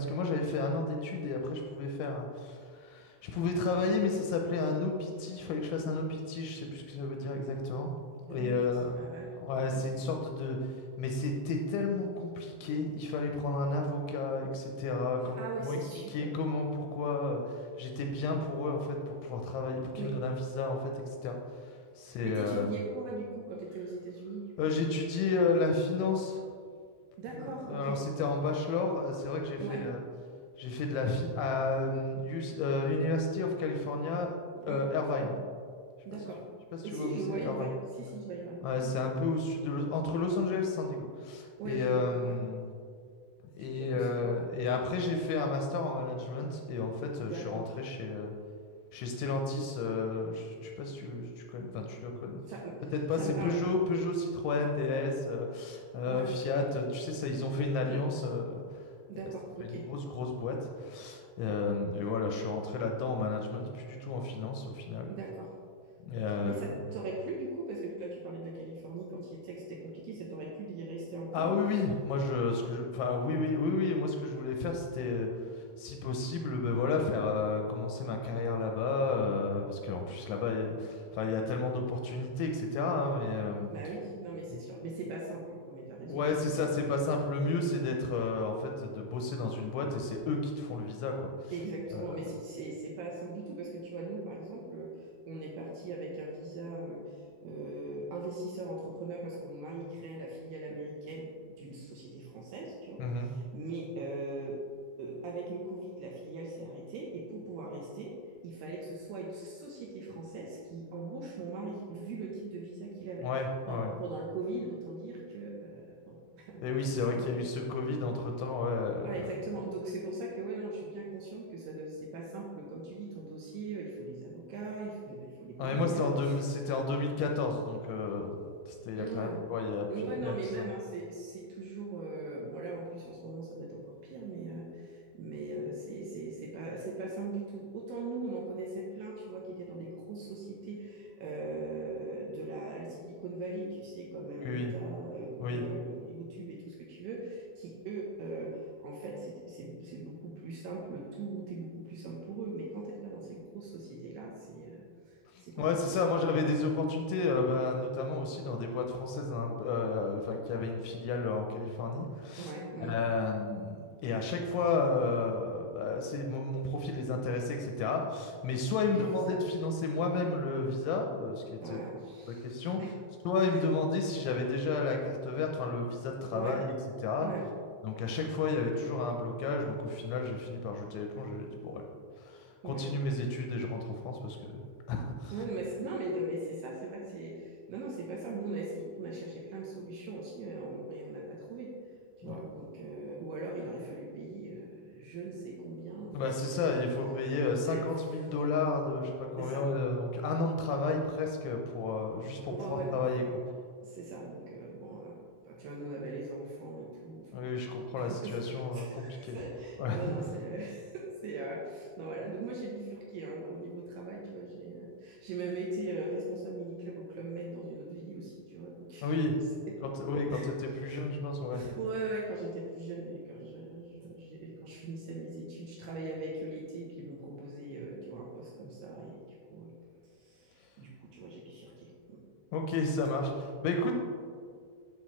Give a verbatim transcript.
Parce que moi j'avais fait un an d'études et après je pouvais faire... Je pouvais travailler mais ça s'appelait un O P T, il fallait que je fasse un O P T, je sais plus ce que ça veut dire exactement. Et euh, ouais, c'est une sorte de... Mais c'était tellement compliqué, il fallait prendre un avocat, et cetera. Comme, ah, pour expliquer comment, pourquoi j'étais bien pour eux en fait, pour pouvoir travailler, pour qu'ils me donnent un visa en fait, et cetera. C'est... Tu euh... étudiais quoi du coup quand tu étais aux États-Unis? euh, J'ai étudié euh, la finance. D'accord. Alors c'était en bachelor, c'est vrai que j'ai ouais. fait, euh, j'ai fait de la fi à euh, University of California, euh, Irvine. D'accord. Je sais pas si tu vois où c'est Irvine. Si, si, ouais, c'est un peu au sud, de, entre Los Angeles et San Diego. Oui. Et, euh, et, euh, et après j'ai fait un master en management et en fait je suis rentré chez, chez Stellantis. Euh, je ne sais pas si tu, tu connais, enfin tu le connais. Peut-être pas, c'est Peugeot, Peugeot, Citroën, D S, euh, Fiat. Tu sais, ça, ils ont fait une alliance. Euh, D'accord. Une grosse, grosse boîte. Euh, et voilà, je suis rentré là-dedans en management, plus du tout en finance au final. D'accord. Euh, Mais ça t'aurait plu du coup, parce que là tu parlais de la Californie quand il était, c'était compliqué, ça t'aurait plu d'y rester en Ah oui, oui, moi je, ce que je, enfin oui, oui, oui, oui, moi ce que je voulais faire c'était, si possible, ben voilà, faire euh, commencer ma carrière là-bas, euh, parce qu'en plus là-bas, il y, y a tellement d'opportunités, et cetera. Hein, mais, euh, bah oui, non mais c'est sûr, mais c'est pas simple. Ouais, c'est ça, c'est pas simple. Le mieux, c'est d'être, euh, en fait, de bosser dans une boîte et c'est eux qui te font le visa, quoi. Exactement, euh, mais c'est pas simple du tout parce que tu vois, nous, par exemple, on est parti avec un visa euh, investisseur-entrepreneur parce que mon mari crée la filiale américaine d'une société française, tu vois. Mm-hmm. Mais euh, euh, avec le Covid, la filiale s'est arrêtée et pour pouvoir rester, il fallait que ce soit une société française qui embauche mon mari, vu le type de visa qu'il avait. Ouais, ouais. Pendant le Covid, autant dire que. Et oui, c'est vrai qu'il y a eu ce Covid entre-temps. Ouais, ouais exactement. Donc c'est pour ça que ouais, non, je suis bien consciente que ça c'est pas simple. Comme tu dis, ton dossier, il faut des avocats, il faut, il faut des... Ah, mais moi, c'était en, en deux mille quatorze, donc euh, c'était il y a quand même... Ouais, il y a plus, ouais, non, mais même, hein, c'est toujours... Euh, voilà, en plus, en ce moment, ça va être encore pire, mais, euh, mais euh, c'est pas, pas simple du tout. Autant nous, on en connaissait plein, tu vois, qui étaient dans des grosses sociétés euh, de la Silicon Valley, tu sais, comme... Oui, euh, oui. Euh, YouTube et tout ce que tu veux, qui eux, euh, en fait, c'est beaucoup plus simple, tout est beaucoup plus simple pour eux, mais quand tu es dans ces grosses sociétés-là, c'est... Euh, ouais, c'est ça, moi j'avais des opportunités, euh, bah, notamment aussi dans des boîtes françaises hein, euh, qui avaient une filiale en Californie, ouais, ouais. Euh, et à chaque fois, euh, bah, mon, mon profil les intéressait, et cetera. Mais soit ils me demandaient de financer moi-même le visa, euh, ce qui était... Ouais. La question, soit ils me demandaient si j'avais déjà la carte verte, enfin le visa de travail, et cetera. Ouais. Donc à chaque fois il y avait toujours un blocage, donc au final j'ai fini par jeter l'éponge et j'ai dit bon ouais, continue mes études et je rentre en France parce que. non mais c'est ça, c'est vrai que c'est. Non non c'est pas ça, nous on a, on a cherché plein de solutions aussi et on n'a pas trouvé. Tu vois, donc, euh, ou alors il aurait fallu payer euh, je ne sais combien. Bah c'est ça, il faut payer euh, cinquante mille dollars de je sais pas combien, euh, donc un an de travail presque pour euh, juste pour pouvoir ouais, travailler. C'est ça, donc euh, bon, euh, tu vois, nous on avait les enfants et tout. Oui, je comprends la situation euh, compliquée. Ouais. Non, non, c'est, euh, non, voilà, donc moi j'ai bifurqué hein, au niveau travail, tu vois, j'ai même été euh, responsable mini-club au Club Med dans une autre vie aussi, tu vois. Donc, ah oui, quand, oui, quand tu étais plus jeune, je pense, ouais. Ouais, ouais, quand j'étais plus jeune et quand je, je, je, quand je finissais mes études, je travaillais avec eux l'été et puis ils me proposaient, euh, tu vois, un poste comme ça et du coup, euh, du coup tu vois, j'ai bifurqué. Ok, ça marche. Bah écoute,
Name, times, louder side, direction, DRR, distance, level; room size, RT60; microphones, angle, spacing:
voice 1, 0.0-7.9 8.3-9.0 9.4-15.8 16.1-22.7 24.6-26.4 27.4-30.0 30.6-34.3 34.7-35.3 36.1-36.2 36.9-37.7 38.6-42.7 43.6-48.3 48.9-52.5 52.9-58.6 59.6-65.1 66.1-66.8 71.3-83.7 84.5-84.6 86.1-91.5 91.9-92.1 103.0-103.3 113.2-113.9 116.6-119.3 125.6-130.7 144.4-144.7 145.4-145.6 155.3-162.5 162.8-171.8 172.3-172.8 173.3-176.7 177.0-177.3 177.8-181.8 182.2-184.6 184.9-185.3 192.2-192.4 196.1-203.2 207.3-209.4 209.8-210.0 219.0-219.4 220.0-221.7 232.5-233.9, left 3 dB, 80° left, 3 dB, 2.8 m, -32 dB
voice 2, 8.3-9.8 15.2-16.3 19.9-20.2 22.1-24.5 27.2-28.0 29.6-29.9 34.5-34.9 35.2-35.3 36.1-36.5 36.8-39.0 41.6-42.4 43.6-44.4 47.2-47.7 52.5-53.8 56.1-56.3 57.9-58.1 59.1-59.9 64.4-64.5 65.1-65.5 66.2-71.5 83.7-86.8 91.5-101.3 101.6-104.6 105.0-108.1 108.4-113.3 113.7-116.8 117.1-117.3 118.1-118.2 119.0-126.3 129.0-129.4 129.9-154.8 155.1-156.0 162.4-163.0 168.9-169.4 171.6-172.9 173.5-173.7 176.3-176.7 177.2-177.5 182.6-182.8 185.3-191.7 192.2-196.2 196.5-196.7 197.7-198.1 199.4-199.7 202.5-203.4 203.8-207.5 208.0-219.1 219.6-219.8 220.3-220.5 220.9-221.0 221.5-229.2 229.5-229.7 230.2-232.2, right 2 dB, 85° right, -2 dB, 2.3 m, -40 dB
8.5 x 7.7 x 3.1 m, 2.1 s
omnidirectional pair, 5.8 m